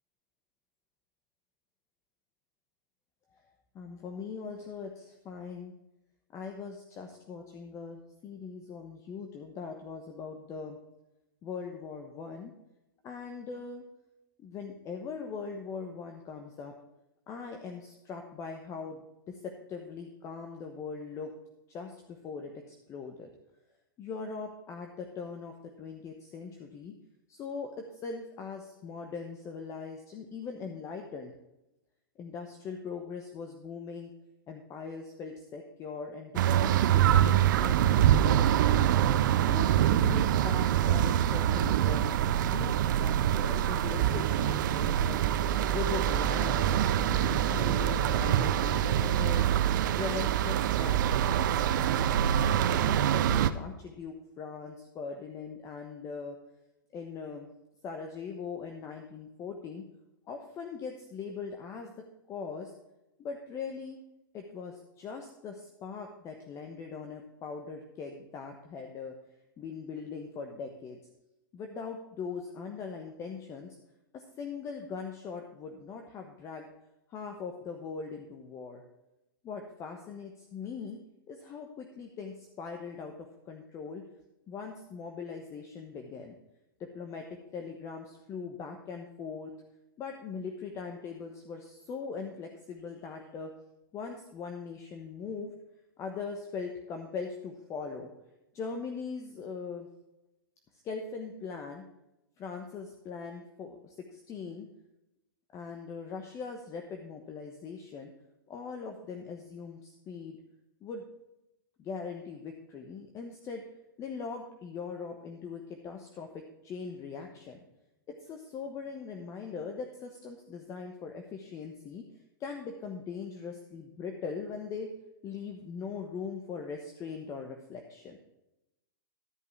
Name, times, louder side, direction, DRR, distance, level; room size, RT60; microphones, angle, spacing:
voice 1, 3.7-5.7 6.3-10.8 11.4-12.5 13.0-13.8 14.4-16.7 17.3-21.3 21.7-23.3 24.0-27.0 27.3-31.3 32.2-34.1 34.5-38.9 39.5-42.0 42.4-45.2 45.7-49.5 49.9-51.6 52.0-56.4 56.9-57.5 57.8-59.8 60.3-62.7 63.2-64.0 64.3-69.1 69.6-71.0 71.5-73.8 74.1-76.7 77.1-78.8 79.4-81.0 81.3-84.0 84.5-86.3 86.8-89.5 90.0-93.5 93.9-95.5 96.0-98.1 98.5-99.9 100.8-101.8 102.4-104.7 105.5-108.1 108.5-110.4 110.8-111.0 111.8-113.6 114.0-117.6 118.1-122.0 122.4-124.9 125.2-128.2, left 5 dB, 25° left, 4 dB, 1.1 m, -41 dB
sound 1, 36.4-53.5, right 10 dB, 60° right, 0.6 m, -25 dB
13.0 x 5.4 x 6.0 m, 0.93 s
hypercardioid pair, 130°, 12 cm